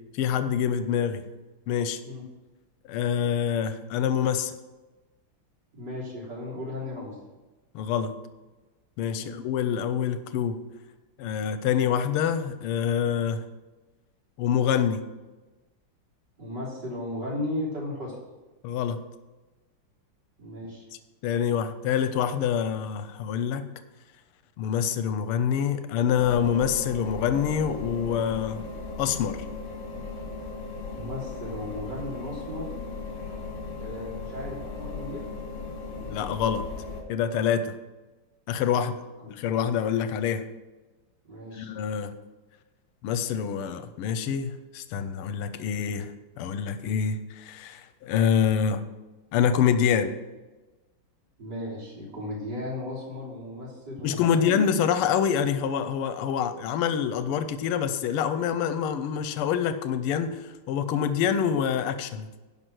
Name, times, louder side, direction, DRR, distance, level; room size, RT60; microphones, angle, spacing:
voice 1, 0.1-1.2 1.7-2.0 2.8-4.5 7.7-8.1 9.0-10.6 11.2-13.4 14.4-15.0 18.6-19.0 21.2-23.7 24.6-28.6 29.0-29.4 36.1-36.7 37.1-37.7 38.5-39.0 39.3-40.4 41.6-42.1 43.0-48.9 49.3-50.1 54.0-62.3, left 8 dB, 90° left, 12 dB, 1.5 m, -26 dB
voice 2, 5.7-7.2 9.2-9.4 16.4-18.2 20.4-20.9 30.9-32.7 33.8-35.2 39.2-39.3 41.3-41.7 51.4-54.7, left 1 dB, 50° right, -7 dB, 4.0 m, -35 dB
weird ambiance, 26.2-37.0, left 3 dB, 65° left, 2.5 m, -37 dB
11.0 x 5.7 x 6.1 m, 1.2 s
omnidirectional pair, 2.4 m